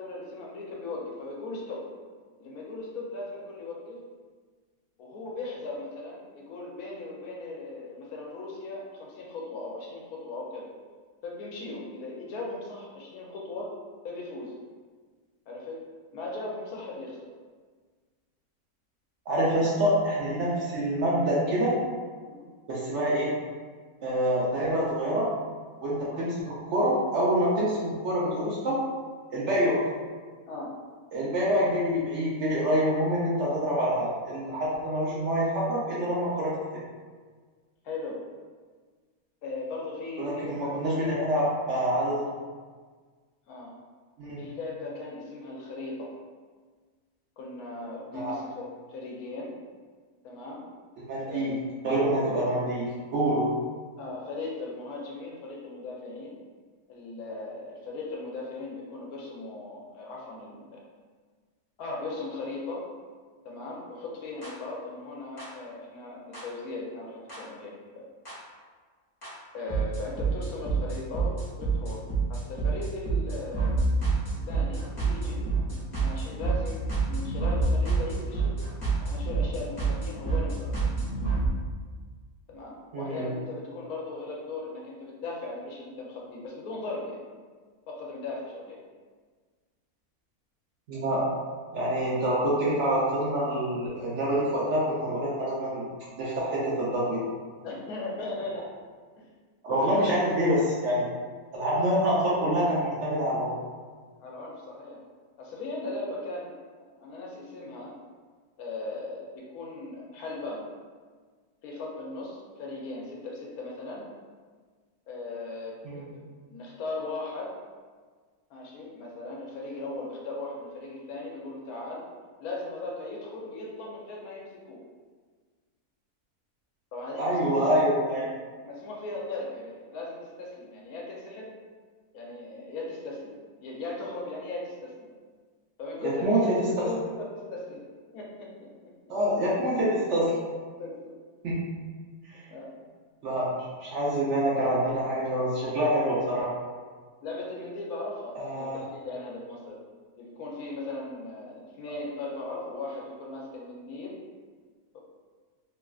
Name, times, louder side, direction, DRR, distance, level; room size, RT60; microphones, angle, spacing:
voice 1, 0.0-1.9 2.4-4.0 5.0-10.7 11.2-13.7 14.0-14.5 15.5-15.8 16.1-17.2 22.3-22.5 26.1-26.2 30.5-30.8 37.8-38.2 39.4-40.7 43.5-43.7 44.4-46.1 47.4-49.5 50.2-50.6 51.2-51.6 54.0-56.4 56.9-60.8 61.8-62.9 63.4-68.1 69.5-72.0 72.3-73.7 74.5-75.5 76.0-78.6 79.0-80.9 82.5-87.2 87.9-88.8 97.6-98.6 99.2-99.3 99.8-100.2 104.2-105.0 105.4-106.5 107.0-107.9 108.6-110.6 111.6-114.1 115.1-117.5 118.5-122.0 122.4-124.8 126.9-127.7 128.6-131.5 132.1-135.1 135.8-136.5 136.8-137.8 138.1-138.7 140.8-141.1 142.5-142.7 147.2-149.7 150.2-154.2 154.9-155.0, left 2 dB, 75° left, -2 dB, 1.1 m, -38 dB
voice 2, 19.3-21.8 22.7-23.3 24.0-25.3 25.8-28.8 29.3-29.8 31.1-36.5 40.2-42.2 44.2-44.4 48.1-48.3 51.1-53.6 82.9-83.3 90.9-91.3 91.7-95.9 96.2-97.3 99.6-101.1 101.5-103.6 115.8-116.0 127.2-128.3 136.0-136.9 139.1-140.4 141.4-141.6 142.3-142.4 143.2-146.5 148.4-148.8, equal, 65° right, -6 dB, 0.8 m, -26 dB
sound 1, 64.4-64.5 65.4-65.5 66.3-66.4 67.3-67.4 68.3-68.4 69.2-69.3 69.7-81.5, right 3 dB, 35° left, 0.9 m, -28 dB
3.1 x 2.3 x 2.3 m, 1.5 s
omnidirectional pair, 1.6 m